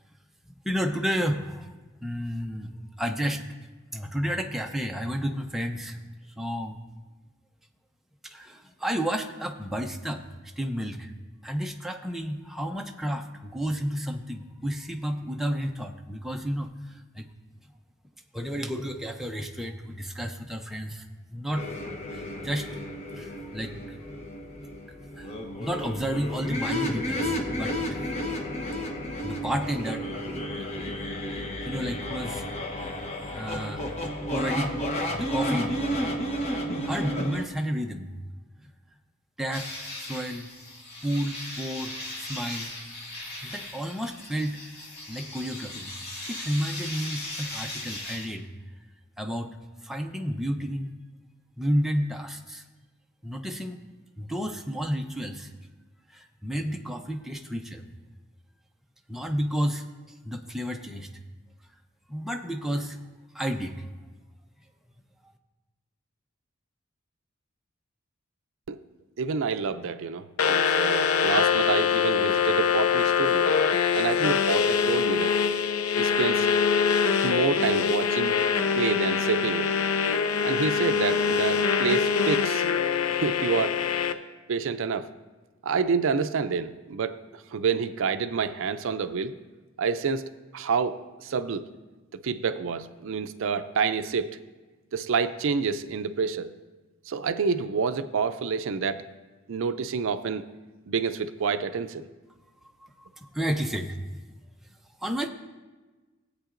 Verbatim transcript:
You know, today, mm, I just today at a cafe, I went with my friends. So I watched a barista steam milk, and it struck me how much craft goes into something we sip up without any thought. Because you know, like whenever you go to a cafe or restaurant, we discuss with our friends, not just like not observing all the minor details, but the bartender, you know, like was uh, providing the coffee. Her movements had a rhythm. Tap, swirl, pull, pour, smile. That almost felt like choreography. It reminded me of an article I read about finding beauty in mundane tasks. Noticing those small rituals make the coffee taste richer, not because the flavor changed, but because I did. Even I love that, you know. Last month I even visited a pottery studio, and I think the potter told me that he spends more time watching clay than shaping it. And he said that the clay speaks if you are patient enough. I didn't understand then, but when he guided my hands on the wheel, I sensed how subtle the feedback was. Means the tiny shift, the slight changes in the pressure. So I think it was a powerful lesson that noticing often begins with quiet attention. Rightly said. On my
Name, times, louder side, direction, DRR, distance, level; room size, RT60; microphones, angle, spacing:
voice 1, 0.5-1.7 2.0-2.7 3.0-3.4 3.9-6.0 6.4-6.8 8.2-10.3 10.6-11.1 11.4-17.3 18.3-21.0 21.3-21.7 22.1-22.8 23.2-23.8 25.2-25.3 25.6-28.0 29.2-30.1 31.3-32.4 33.2-33.9 34.3-35.8 36.8-38.1 39.4-39.7 40.0-40.5 41.0-42.7 43.4-44.6 45.1-45.9 46.3-48.5 49.2-49.5 49.8-50.9 51.6-52.6 53.2-53.8 54.2-55.5 56.1-57.9 59.1-59.8 60.2-61.1 62.1-63.0 63.3-63.9 102.8-102.9 103.2-104.0 105.0-105.3, equal, ahead, 2 dB, 0.5 m, -31 dB
sound 1, 21.5-37.4, equal, 30° left, 0.9 m, -32 dB
sound 2, 39.5-48.3, left 2 dB, 50° left, 2.4 m, -38 dB
voice 2, 69.2-73.5 73.9-75.3 76.0-76.5 77.2-78.4 78.7-79.7 80.4-82.7 83.2-83.8 84.5-85.1 85.6-89.3 89.8-91.6 92.2-94.4 94.9-96.5 97.1-99.0 99.5-100.5 100.9-102.1, right 5 dB, 65° right, 10 dB, 0.4 m, -28 dB
sound 3, 70.4-84.1, left 6 dB, 85° left, 0.5 m, -24 dB
19.0 x 8.2 x 2.5 m, 1.2 s
head